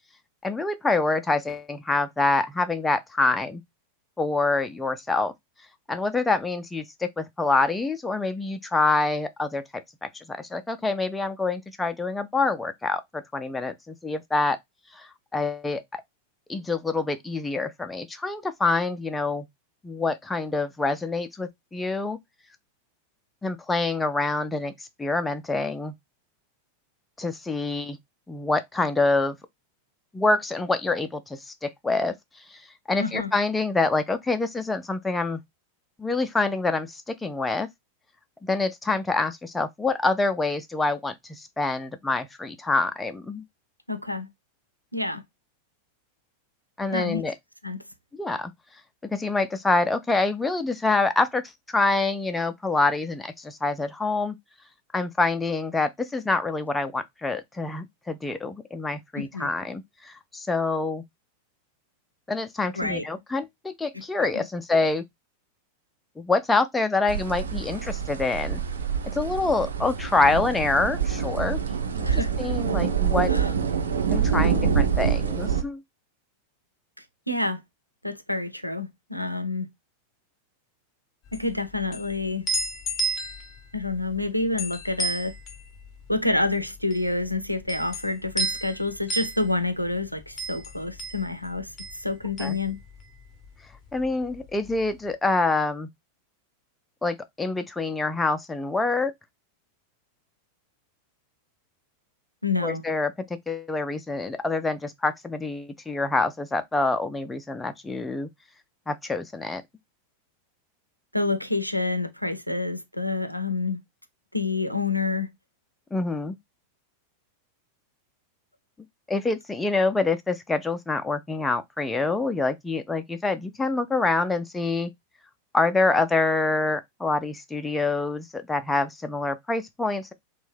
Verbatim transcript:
and really prioritizing have that having that time for yourself. And whether that means you stick with Pilates or maybe you try other types of exercise. You're like, okay, maybe I'm going to try doing a bar workout for twenty minutes and see if that I, I- it's a little bit easier for me. Trying to find, you know, what kind of resonates with you and playing around and experimenting to see what kind of works and what you're able to stick with. And if you're Mhm. finding that, like, okay, this isn't something I'm really finding that I'm sticking with, then it's time to ask yourself, what other ways do I want to spend my free time? Okay. Yeah, And that then, makes sense. yeah, because you might decide, okay, I really just have, after trying, you know, Pilates and exercise at home, I'm finding that this is not really what I want to, to, to do in my free Mhm. time. So then it's time to, you Right. know, kind of get curious and say, what's out there that I might be interested in? It's a little oh, trial and error, sure. Just seeing like what and trying different things. Yeah, that's very true. Um, I could definitely, I don't know, maybe even look at a look at other studios and see if they offer different schedules. It's just the one I go to is like so close to my house. It's so Okay. convenient. I mean, is it um like in between your house and work, or is No. there a particular reason other than just proximity to your house? Is that the only reason that you have chosen it? The location, the prices, the um the owner. Mm-hmm. If it's, you know, but if the schedule's not working out for you, you like you like you said, you can look around and see, are there other Pilates studios that have similar price points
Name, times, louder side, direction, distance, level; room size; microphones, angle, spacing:
voice 1, 0.4-3.6 4.2-5.3 5.9-9.6 10.0-14.6 14.9-16.0 16.5-19.5 19.8-22.2 23.4-24.7 25.0-25.9 27.2-28.0 28.3-29.4 30.1-32.1 32.5-32.6 32.9-35.4 36.0-37.7 38.4-43.4 46.8-47.3 48.1-48.5 49.1-51.4 51.7-54.3 54.9-61.0 62.3-65.0 66.2-68.6 69.1-71.6 72.1-73.3 74.1-75.8 92.4-92.6 93.9-95.9 97.0-99.1 102.6-103.1 103.5-108.3 108.9-109.6 115.9-116.4 119.1-124.9 125.5-130.1, left 3 dB, 10° left, 0.4 m, -26 dB
voice 2, 33.0-33.3 43.9-44.3 44.9-45.2 46.9-47.2 47.6-47.8 59.1-59.5 62.7-63.1 64.3-64.4 72.0-72.5 73.3-73.5 77.3-77.6 78.0-79.7 81.3-82.5 83.7-85.3 86.1-91.7 92.0-92.8 102.4-102.8 111.1-113.8 114.3-115.3, left 3 dB, 90° left, 0.4 m, -28 dB
sound 1, 67.1-75.6, right 7 dB, 70° right, 0.5 m, -26 dB
sound 2, 81.3-93.5 93.8-94.9, right 2 dB, 30° left, 0.7 m, -33 dB
2.6 x 2.2 x 3.2 m
figure-of-eight pair, 90°, 0 cm